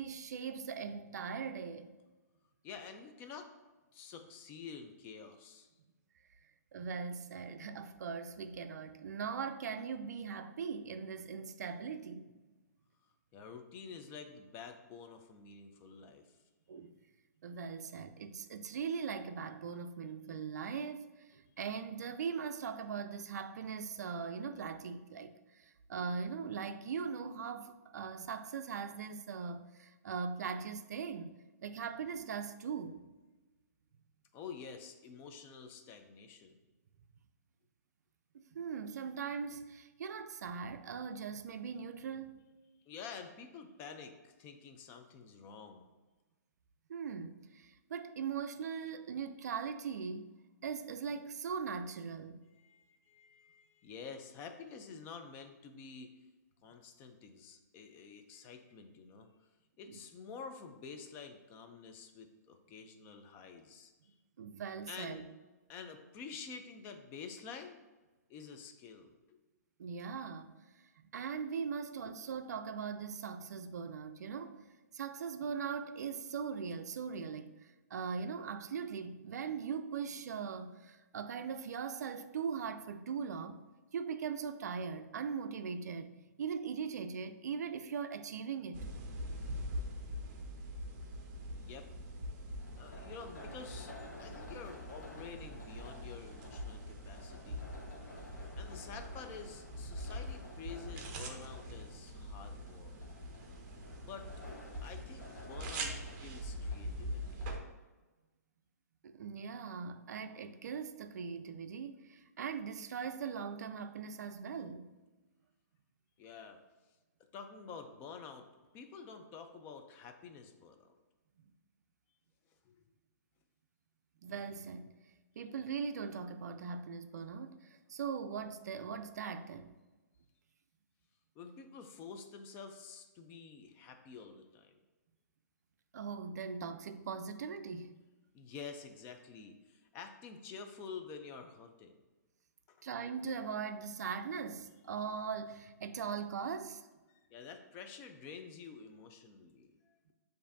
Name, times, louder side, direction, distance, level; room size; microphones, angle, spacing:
voice 1, 0.0-1.9 6.7-12.4 16.7-16.9 17.4-33.1 38.3-42.4 46.9-50.3 50.6-52.4 59.9-60.0 64.4-65.3 69.8-70.5 71.0-74.6 74.9-83.6 83.9-88.8 91.5-91.6 109.0-114.9 124.2-124.9 125.4-129.7 135.9-138.0 142.8-146.8, right 6 dB, 70° right, 0.4 m, -40 dB
voice 2, 2.6-3.5 3.9-5.7 13.3-16.4 34.3-36.6 42.9-45.9 52.6-56.1 56.6-59.3 59.8-64.1 64.9-65.3 65.7-67.8 68.3-69.4 91.6-91.9 92.8-93.9 94.2-97.6 98.5-102.9 104.0-104.3 104.8-107.4 116.2-116.6 117.3-118.5 118.7-120.9 122.6-122.8 131.4-134.7 138.3-142.0 142.7-142.8 147.1-150.1, left 5 dB, 25° left, 0.4 m, -49 dB
sound 1, 88.7-107.6, equal, 35° right, 0.7 m, -43 dB
sound 2, 92.6-107.7, left 2 dB, 70° left, 1.3 m, -53 dB
6.9 x 2.6 x 2.6 m
hypercardioid pair, 145°, 9 cm